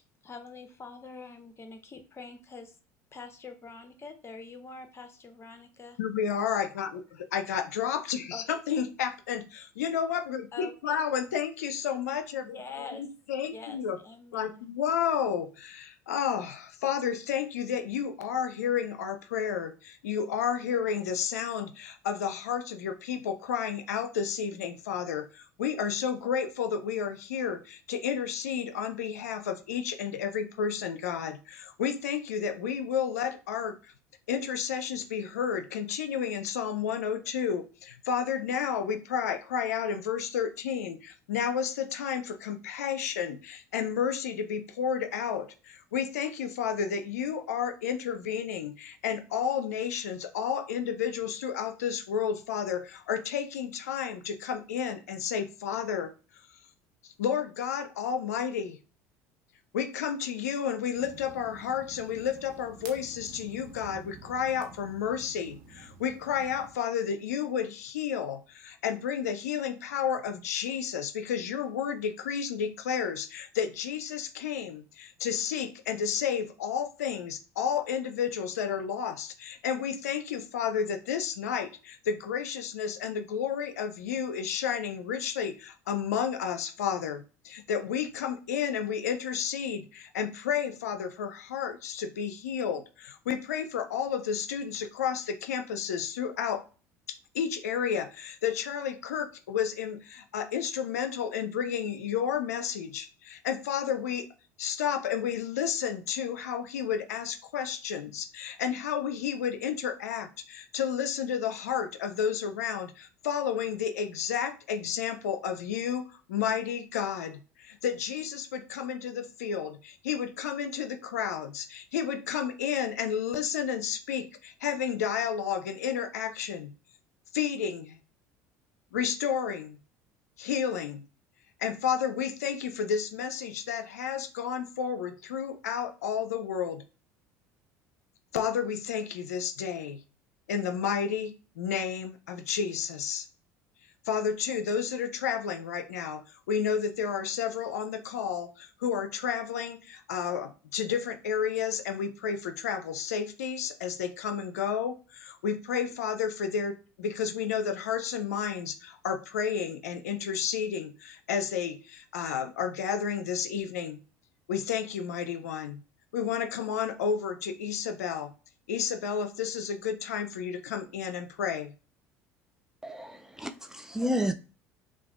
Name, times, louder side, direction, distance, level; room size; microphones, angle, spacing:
voice 1, 0.2-2.8 3.1-6.0 8.3-8.4 10.5-11.0 12.4-13.0 13.4-14.7, left 4 dB, 30° left, 0.8 m, -45 dB
voice 2, 6.0-12.6 13.0-14.0 14.3-33.9 34.3-56.1 57.0-58.8 59.7-96.6 97.3-104.3 104.6-126.7 127.3-128.0 128.9-129.8 130.4-131.0 131.6-136.8 138.3-140.0 140.5-143.3 144.1-164.0 164.5-165.8 166.1-168.3 168.7-171.7, left 8 dB, 85° left, 0.4 m, -31 dB
sound 1, 60.9-66.8, right 4 dB, 60° right, 0.9 m, -50 dB
voice 3, 172.8-174.3, equal, 5° right, 0.4 m, -31 dB
5.7 x 2.3 x 2.4 m
hypercardioid pair, 70°, 8 cm